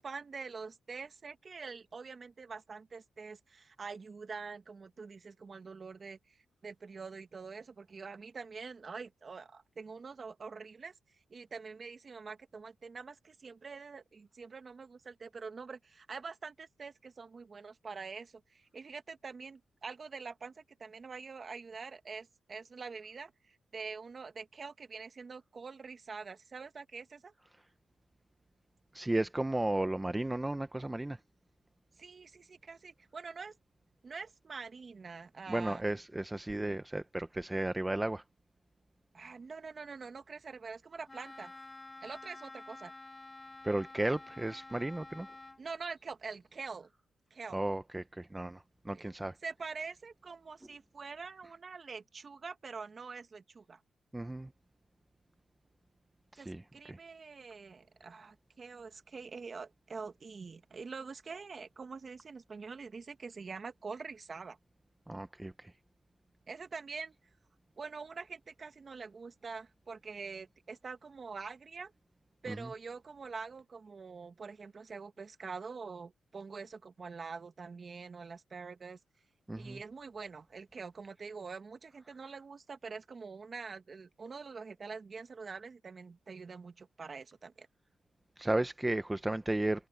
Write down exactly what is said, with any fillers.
fan de los tés. Sé que el- obviamente bastantes tés ayudan, como tú dices, como el dolor de, de periodo y todo eso, porque yo a mí también, ay, oh, tengo unos ho- horribles y también me dice mi mamá que toma el té, nada más que siempre, siempre no me gusta el té, pero no, hombre, hay bastantes tés que son muy buenos para eso. Y fíjate también, algo de la panza que también va a ayu- ayudar es, es la bebida de uno, de kale que viene siendo col rizada. ¿Sí sabes la que es esa? Sí, es como lo marino, ¿no? Una cosa marina. Sí, sí, sí, casi. Bueno, no es, no es marina. Bueno, ah, es, es así de, o sea, pero crece arriba del agua. ah, no, no, no, no, no, no crece arriba, es como una planta. El otro es otra cosa. Pero el kelp es marino, ¿qué no? No, no, el kelp, el kale, kale. Oh, ok, ok. No, no, no. No, quién sabe. Se parece como si fuera una lechuga, pero no es lechuga. Ujú, Se sí, ok. escribe ah, kale, es K A L E. Y lo busqué, ¿cómo se dice en español? Y dice que se llama col rizada. Ok, ok. Ese también. Bueno, una gente casi no le gusta porque está como agria, Ujú. pero yo como la hago como, por ejemplo, si hago pescado, o pongo eso como al lado también, o el asparagus, y Ujú. es muy bueno el kale, como te digo, a mucha gente no le gusta, pero es como una, el- uno de los vegetales bien saludables y también te ayuda mucho para eso también. Sabes que justamente ayer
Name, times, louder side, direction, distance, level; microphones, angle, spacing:
voice 1, 0.0-6.4 6.6-10.9 11.3-27.3 32.0-33.5 34.0-35.8 39.1-41.5 42.0-42.9 45.6-46.9 47.3-47.6 48.9-49.0 49.4-53.8 56.4-64.6 66.5-67.1 67.8-71.9 72.4-79.0 79.5-87.7, right 5 dB, 45° right, 1.8 m, -45 dB
voice 2, 28.9-31.2 35.5-38.2 43.6-45.3 47.5-48.6 48.8-49.3 54.1-54.5 56.5-56.6 56.9-57.0 65.1-65.5 79.5-79.8 88.4-89.9, right 1 dB, 15° right, 0.9 m, -34 dB
Wind instrument woodwind instrument, 41.1-45.6, left 2 dB, 20° left, 6.8 m, -50 dB
cardioid pair, 90°, 0 cm